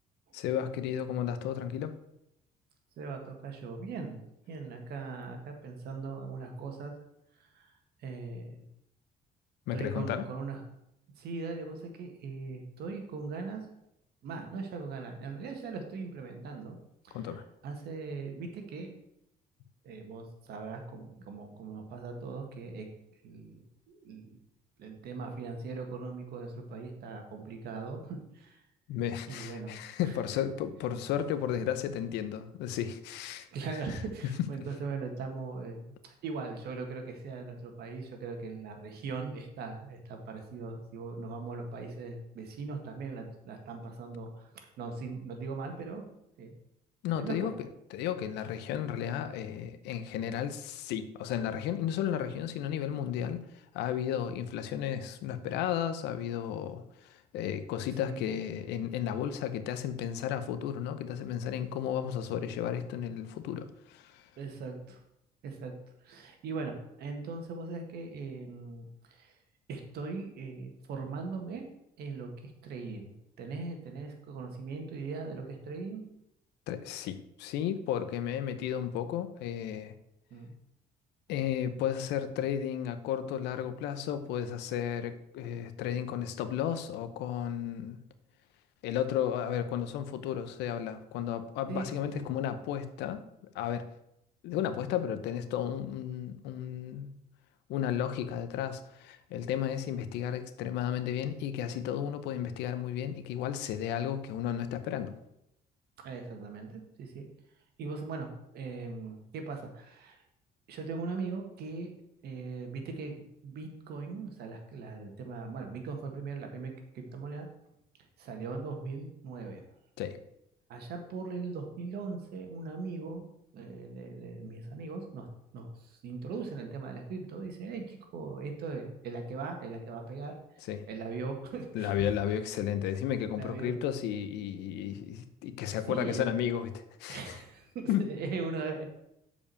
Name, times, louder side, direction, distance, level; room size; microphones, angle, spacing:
voice 1, 0.3-2.0 9.7-10.2 17.1-17.4 28.9-33.5 33.9-34.0 47.0-47.5 47.9-53.5 53.7-64.2 76.7-80.0 81.3-88.0 88.8-93.2 93.5-93.9 94.4-97.1 97.7-105.1 120.0-120.2 130.7-130.8 131.7-137.4 137.9-138.0, left 9 dB, 90° left, 0.8 m, -33 dB
voice 2, 3.0-4.2 4.5-6.9 7.4-7.7 8.0-8.6 9.7-10.6 11.2-13.7 14.2-16.8 17.0-18.9 19.8-22.9 23.2-24.4 24.8-28.6 29.3-30.2 33.5-44.5 44.8-46.1 46.4-46.5 47.2-47.5 58.0-58.2 64.4-65.0 65.4-69.4 69.7-71.6 72.0-76.0 80.3-80.5 91.7-92.2 106.0-107.3 107.8-110.2 110.7-111.9 112.2-117.5 118.2-119.6 120.7-123.3 123.5-125.3 125.5-132.1 133.4-133.8 135.9-136.4 137.1-138.9, right 4 dB, 70° right, 1.8 m, -40 dB
7.1 x 5.1 x 6.9 m
cardioid pair, 110°, 17 cm